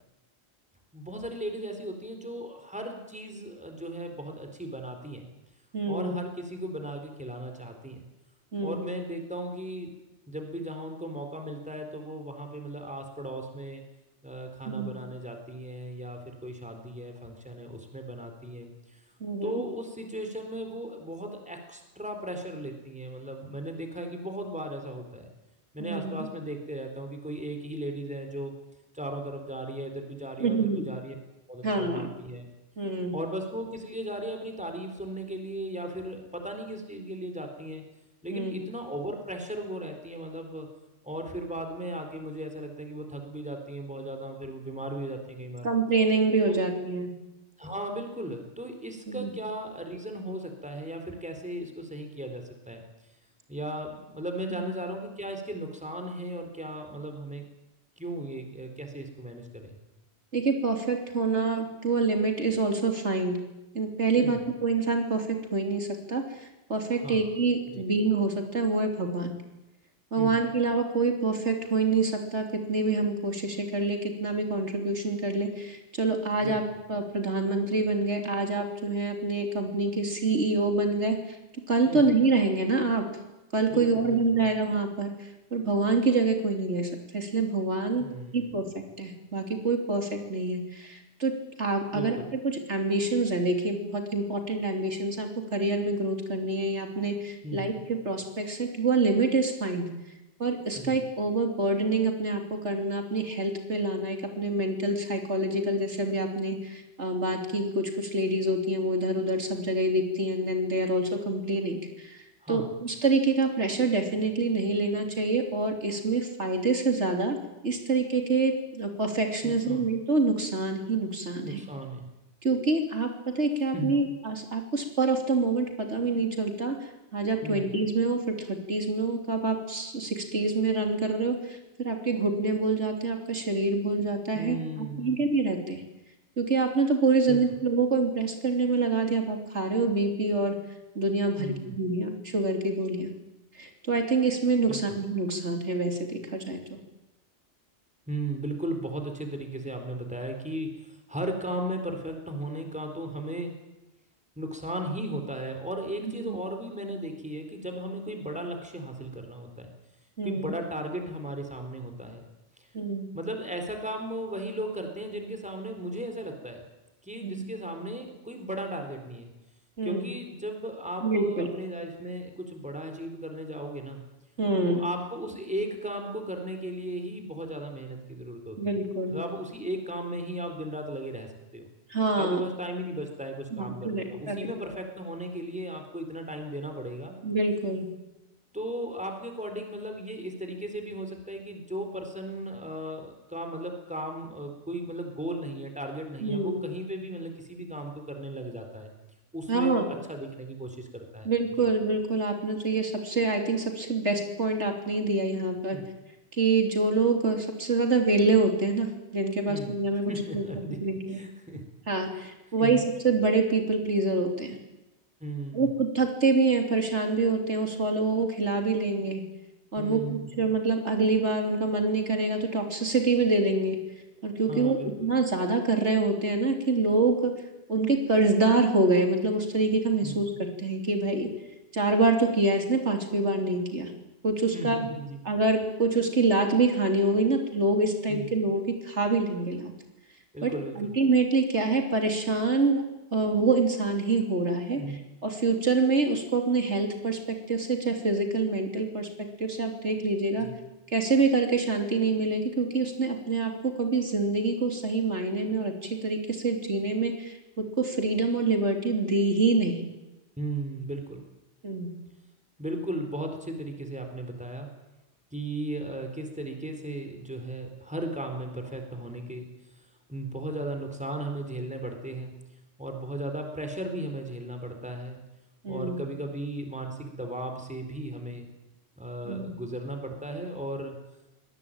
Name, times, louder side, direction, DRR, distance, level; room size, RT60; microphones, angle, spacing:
voice 1, 0.9-5.3 5.9-8.0 8.6-9.9 10.3-13.8 14.2-19.0 19.4-25.3 25.7-28.5 28.9-31.2 31.5-32.5 33.1-37.8 38.2-40.7 41.0-45.7 46.4-46.6 47.6-52.8 53.5-57.4 58.0-59.8 64.2-64.4 67.0-67.2 67.7-67.9 70.2-70.4 76.4-76.6 81.8-82.1 83.7-84.5 88.0-88.7 91.9-92.3 97.4-97.7 100.8-101.0 112.4-112.7 119.4-119.9 121.4-122.1 123.7-124.0 127.4-127.7 134.3-135.2 137.3-137.4 141.4-141.8 144.7-144.9 148.1-153.5 154.4-159.7 160.2-162.2 162.6-162.7 163.1-166.6 167.0-169.3 169.8-174.0 174.7-178.6 179.1-181.7 182.2-187.2 188.5-198.9 199.3-201.3 205.7-205.9 209.5-209.8 210.1-210.8 211.1-211.6 212.6-212.8 215.2-215.7 219.8-220.3 224.5-225.1 230.0-230.2 234.5-235.2 238.1-238.3 240.3-240.9 244.7-245.0 250.4-250.5 260.4-261.2 262.6-264.7 265.3-269.5 269.8-272.3 272.8-275.2 275.7-278.5 279.0-281.0, right 1 dB, 5° right, 5 dB, 4.2 m, -36 dB
voice 2, 5.7-6.2 8.5-8.8 14.7-14.9 19.2-19.6 25.8-26.3 30.4-30.9 31.6-32.2 32.8-33.2 38.3-38.6 45.6-47.1 49.1-49.3 60.3-63.4 63.7-69.4 70.1-76.6 76.9-81.4 81.7-83.1 83.5-88.1 88.3-88.7 89.0-99.9 100.4-112.2 112.5-117.4 117.6-121.6 122.4-135.8 136.4-140.6 141.0-143.1 143.6-146.8 156.0-156.4 160.2-160.5 162.7-163.1 167.2-167.5 169.8-170.1 171.0-171.5 174.4-174.8 178.6-179.2 181.9-182.4 183.5-184.5 187.2-187.9 196.2-196.6 199.5-199.9 201.3-205.8 206.4-210.5 210.8-211.2 211.9-214.6 215.5-219.2 219.7-223.8 224.2-227.3 227.7-231.3 231.7-233.9 234.2-234.9 235.3-239.7 240.4-242.8 243.1-244.8 245.2-249.1 249.4-250.5 250.9-259.9 261.6-261.9 275.6-276.0 279.3-279.5, right 3 dB, 85° right, 4 dB, 3.5 m, -26 dB
24.5 x 18.5 x 8.9 m, 0.98 s
omnidirectional pair, 1.2 m